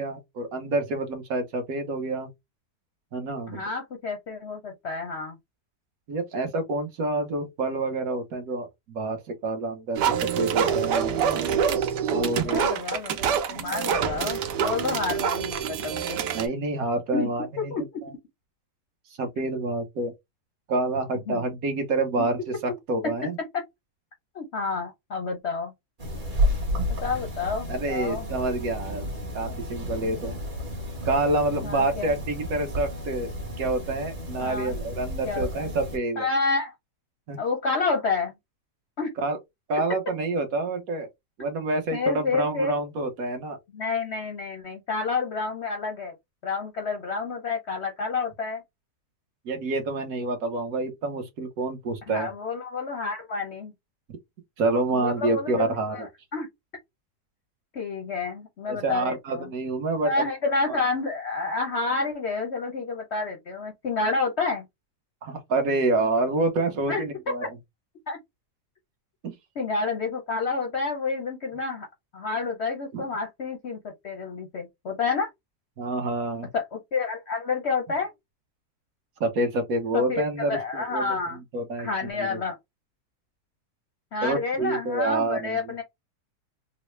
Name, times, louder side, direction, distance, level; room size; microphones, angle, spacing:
voice 1, 0.0-2.3 3.1-3.6 6.1-9.2 9.4-11.2 12.1-12.8 16.3-17.7 19.2-20.1 20.7-23.4 27.7-29.1 29.3-30.4 31.0-33.3 33.6-36.3 37.3-37.4 39.2-39.4 39.7-41.1 41.4-43.6 49.4-52.3 54.6-56.1 58.7-60.2 60.7-60.8 65.2-67.5 69.2-69.3 72.9-73.0 75.8-76.5 79.2-81.0 81.5-81.9 82.2-82.4 84.2-85.8, right 2 dB, 60° right, 1.2 m, -27 dB
voice 2, 3.5-5.4 12.1-16.2 17.1-17.3 17.6-18.0 21.3-21.4 22.2-22.3 23.0-23.6 24.3-25.7 27.0-28.3 31.6-32.1 34.4-34.8 35.2-35.7 36.2-36.7 37.4-38.3 39.0-39.1 41.9-42.7 43.7-46.1 46.4-48.6 52.1-53.7 54.9-56.1 56.3-56.5 57.7-59.5 60.0-64.6 66.9-67.3 68.1-68.2 69.6-71.9 72.1-75.3 76.5-78.1 79.9-81.4 81.8-82.6 84.1-85.8, left 4 dB, 60° left, 0.7 m, -29 dB
sound 1, 9.9-16.5, right 8 dB, 85° right, 1.3 m, -26 dB
sound 2, 26.0-36.0, equal, 35° right, 1.2 m, -31 dB
4.0 x 2.0 x 3.1 m
omnidirectional pair, 1.8 m